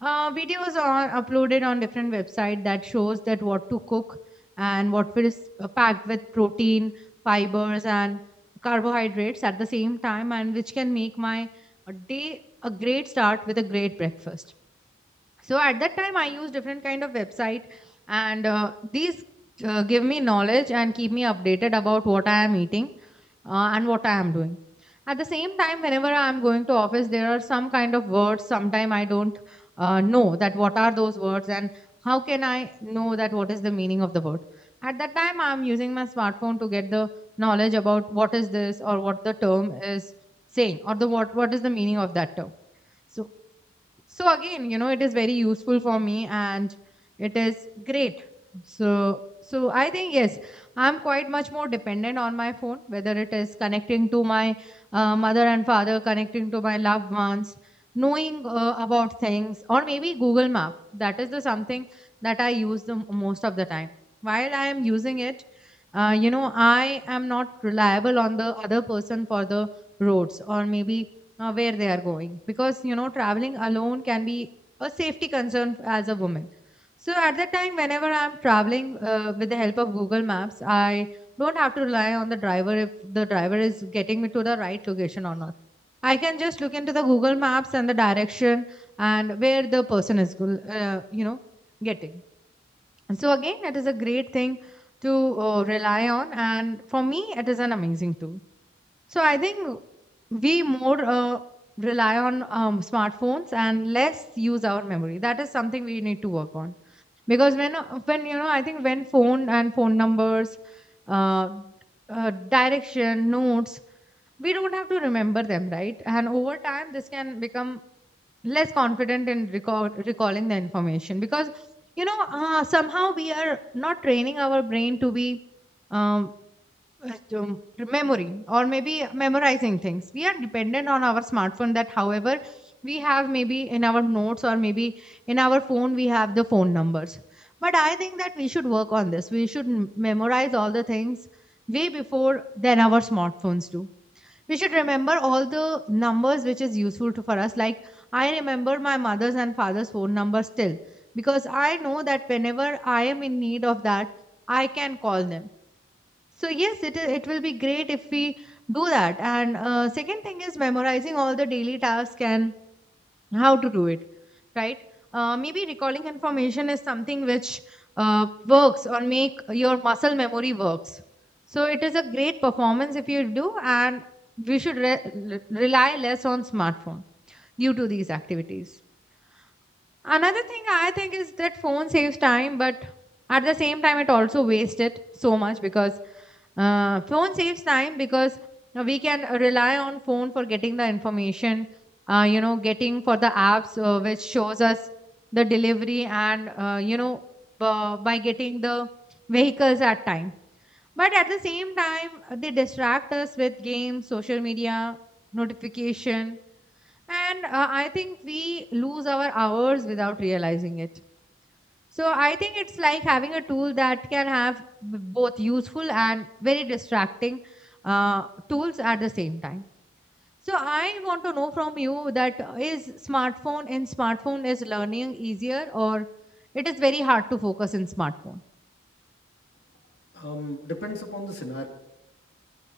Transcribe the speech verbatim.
Uh, videos are uploaded on different website that shows that what to cook and what is uh, packed with protein, fibers, and carbohydrates at the same time, and which can make my uh, day a great start with a great breakfast. So at that time I use different kind of website, and uh, these uh, give me knowledge and keep me updated about what I am eating uh, and what I am doing. At the same time, whenever I am going to office, there are some kind of words sometime I don't uh, know that what are those words, and how can I know that what is the meaning of the word. At that time I am using my smartphone to get the knowledge about what is this or what the term is saying, or the what what is the meaning of that term. So so again, you know, it is very useful for me and it is great. So so I think yes, I'm quite much more dependent on my phone, whether it is connecting to my uh, mother and father, connecting to my loved ones, knowing uh, about things, or maybe Google Map. That is the something that I use the m- most of the time. While I am using it, uh, you know, I am not reliable on the other person for the roads, or maybe uh, where they are going, because you know traveling alone can be a safety concern as a woman. So at that time, whenever I'm traveling uh, with the help of Google Maps, I don't have to rely on the driver if the driver is getting me to the right location or not. I can just look into the Google Maps and the direction and where the person is, go- uh, you know, getting. And so again, it is a great thing to uh, rely on, and for me, it is an amazing tool. So I think we more uh, rely on um, smartphones and less use our memory. That is something we need to work on, because when uh, when you know I think when phone and phone numbers, uh, uh, direction, notes, we don't have to remember them, right? And over time, this can become less confident in recall, recalling the information, because you know uh, somehow we are not training our brain to be um, uh, to memory or maybe memorizing things. We are dependent on our smartphone, that however we have maybe in our notes, or maybe in our phone we have the phone numbers. But I think that we should work on this. We should m- memorize all the things way before than our smartphones do. We should remember all the numbers which is useful to for us. Like I remember my mother's and father's phone number still, because I know that whenever I am in need of that, I can call them. So yes, it, i- it will be great if we do that. And uh, second thing is memorizing all the daily tasks and how to do it, right? Uh, maybe recalling information is something which uh, works or make your muscle memory works. So it is a great performance if you do, and we should re- re- rely less on smartphone due to these activities. Another thing I think is that phone saves time, but at the same time, it also wastes it so much, because uh, phone saves time because we can rely on phone for getting the information, uh, you know, getting for the apps uh, which shows us the delivery, and uh, you know, uh, by getting the vehicles at time. But at the same time, uh, they distract us with games, social media, notification, and uh, I think we lose our hours without realizing it. So I think it's like having a tool that can have b- both useful and very distracting uh, tools at the same time. So I want to know from you that uh, is smartphone in smartphone is learning easier, or it is very hard to focus in smartphone? Um, depends upon the scenario.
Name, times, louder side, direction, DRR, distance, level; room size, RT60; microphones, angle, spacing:
voice 1, 0.0-4.2 4.6-5.3 5.6-6.9 7.3-8.2 8.6-11.5 11.9-14.4 15.5-17.6 18.1-19.2 19.6-22.9 23.4-24.6 25.1-29.3 29.8-31.7 32.0-34.4 34.8-37.1 37.4-40.0 40.6-42.5 43.2-43.3 44.2-46.7 47.2-48.1 48.5-49.2 49.5-57.5 58.0-61.9 62.2-63.9 64.2-65.3 65.9-69.7 70.0-71.1 71.4-74.5 74.8-76.5 77.1-81.1 81.4-85.5 86.0-88.6 89.0-91.4 91.8-92.2 93.1-94.6 95.0-98.4 99.1-99.8 100.3-101.4 101.8-106.7 107.3-110.5 111.1-111.7 112.1-113.8 114.4-117.8 118.4-121.5 122.0-125.4 125.9-126.3 127.0-132.5 132.8-137.2 137.6-141.2 141.7-143.9 144.5-147.7 148.1-150.8 151.2-154.1 154.5-155.5 156.4-158.3 158.7-162.5 163.3-164.0 164.6-164.8 165.1-167.6 168.0-171.0 171.5-174.0 174.4-177.0 177.6-178.7 180.0-182.9 183.3-184.9 185.2-185.9 186.6-188.3 188.7-191.7 192.1-194.8 195.3-197.2 197.6-198.9 199.3-200.3 201.0-205.0 205.3-206.4 207.1-210.9 212.0-214.6 214.8-217.4 217.8-219.6 220.5-226.1 226.5-228.4, right 1 dB, 5° right, 9 dB, 0.3 m, -24 dB
voice 2, 230.1-231.7, left 1 dB, 70° left, 2 dB, 2.1 m, -34 dB
24.0 x 10.5 x 2.6 m, 0.87 s
head